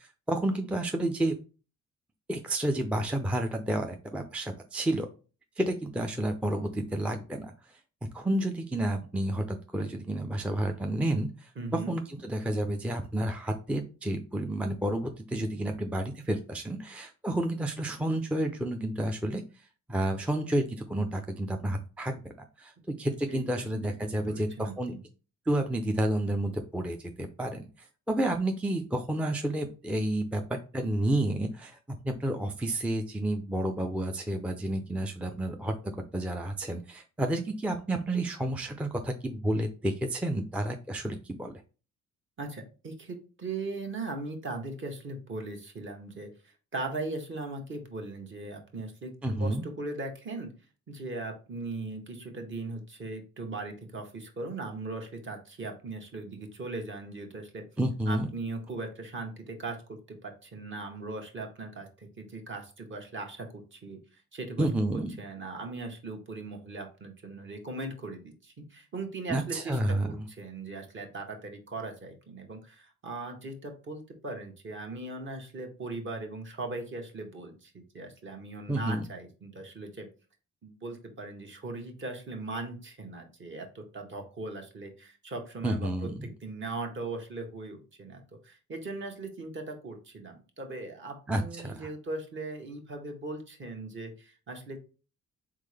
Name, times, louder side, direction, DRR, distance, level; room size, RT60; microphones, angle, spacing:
voice 1, 0.3-1.4 2.3-5.1 5.6-7.5 8.1-19.4 19.9-22.3 22.6-24.9 25.5-31.8 32.0-35.8 36.1-41.6 49.2-49.6 57.8-58.3 64.6-65.1 69.3-70.2 78.7-79.1 85.6-86.3 91.3-91.9, right 1 dB, 5° right, 5 dB, 0.4 m, -30 dB
voice 2, 11.6-11.9 23.3-23.5 24.1-25.0 42.4-49.1 49.4-50.5 50.9-57.6 58.1-64.7 64.9-69.8 70.0-80.1 80.6-94.8, right 3 dB, 40° right, 3 dB, 1.2 m, -39 dB
3.7 x 3.6 x 3.3 m, 0.35 s
cardioid pair, 90°, 30 cm